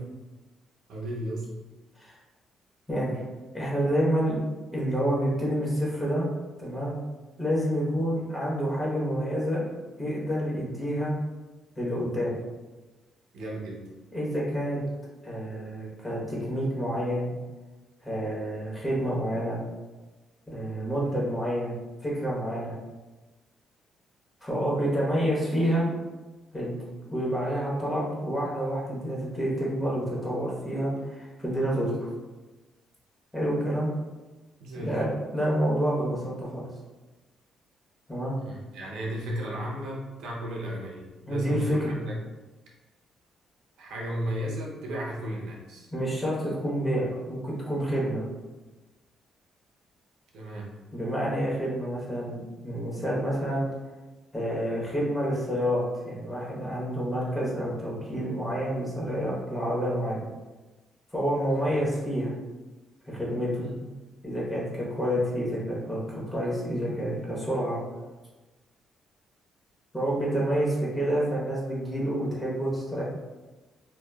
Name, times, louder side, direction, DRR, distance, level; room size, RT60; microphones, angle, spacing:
voice 1, 0.9-1.6 13.3-13.9 34.6-35.1 38.4-42.2 43.8-45.9 50.3-50.7 61.6-61.9 63.6-63.8, equal, 85° right, -3 dB, 0.6 m, -34 dB
voice 2, 2.9-3.2 3.5-4.4 4.7-6.3 6.6-6.9 7.4-9.6 10.0-11.1 11.8-12.4 14.1-14.8 15.2-17.3 18.0-19.6 20.5-21.8 22.0-22.7 24.4-25.9 26.5-26.8 27.1-31.9 33.3-33.9 34.8-35.1 35.3-36.7 38.1-38.3 41.3-41.9 45.9-48.2 50.9-53.6 54.3-60.2 61.1-62.3 63.0-63.6 64.2-67.8 69.9-73.0, equal, 15° left, -6 dB, 1.1 m, -28 dB
2.9 x 2.3 x 2.3 m, 1.2 s
cardioid pair, 90°, 0 cm